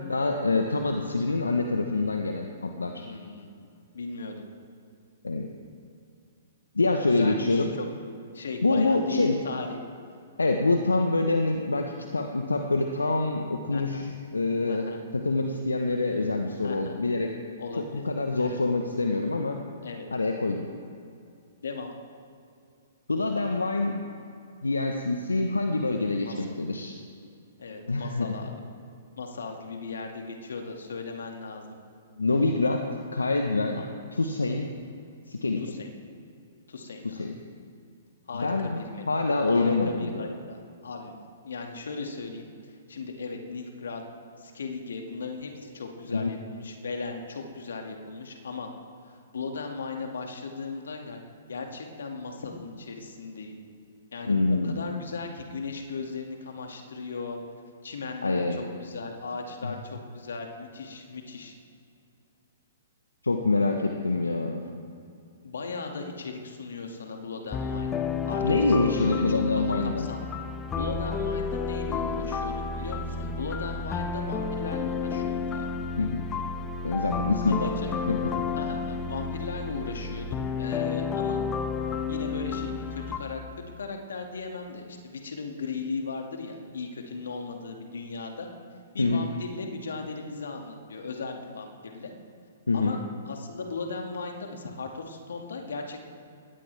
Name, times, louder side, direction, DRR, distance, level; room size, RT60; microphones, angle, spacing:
voice 1, 0.1-3.1 5.2-5.5 6.7-7.7 8.6-9.4 10.4-14.9 15.1-17.3 17.8-19.6 20.1-20.6 23.1-23.9 24.6-27.0 27.9-28.3 32.2-32.8 33.1-33.8 34.1-34.7 35.3-35.6 37.0-37.3 38.3-38.8 39.1-40.3 46.1-46.3 54.3-54.8 58.2-58.6 59.6-59.8 63.2-64.6 68.4-70.1 76.0-76.3 76.8-77.7 78.1-78.2 89.0-89.2 92.7-92.9, left 3 dB, 90° left, 4 dB, 1.1 m, -26 dB
voice 2, 2.9-3.5 3.9-4.4 7.1-7.9 8.3-9.8 13.7-14.0 14.7-15.0 16.6-16.9 17.6-18.0 18.4-18.6 19.8-20.1 21.6-22.0 26.1-26.3 27.6-28.5 29.2-31.8 33.7-33.9 35.6-35.9 36.7-37.3 38.3-39.1 39.5-41.2 41.4-44.0 44.4-48.7 49.0-51.2 51.5-53.6 54.1-57.4 57.8-61.5 65.4-67.9 68.2-68.6 68.9-70.3 70.8-75.7 77.5-77.9 78.5-80.3 80.6-81.4 82.1-83.4 83.8-88.5 88.9-92.1 92.7-93.0 93.3-96.1, left 4 dB, 75° left, 3 dB, 2.2 m, -37 dB
Emotional Piano Background Music, 67.5-83.2, left 5 dB, 20° left, 1.1 m, -31 dB
20.0 x 16.5 x 3.5 m, 2.5 s
hypercardioid pair, 120°, 0 cm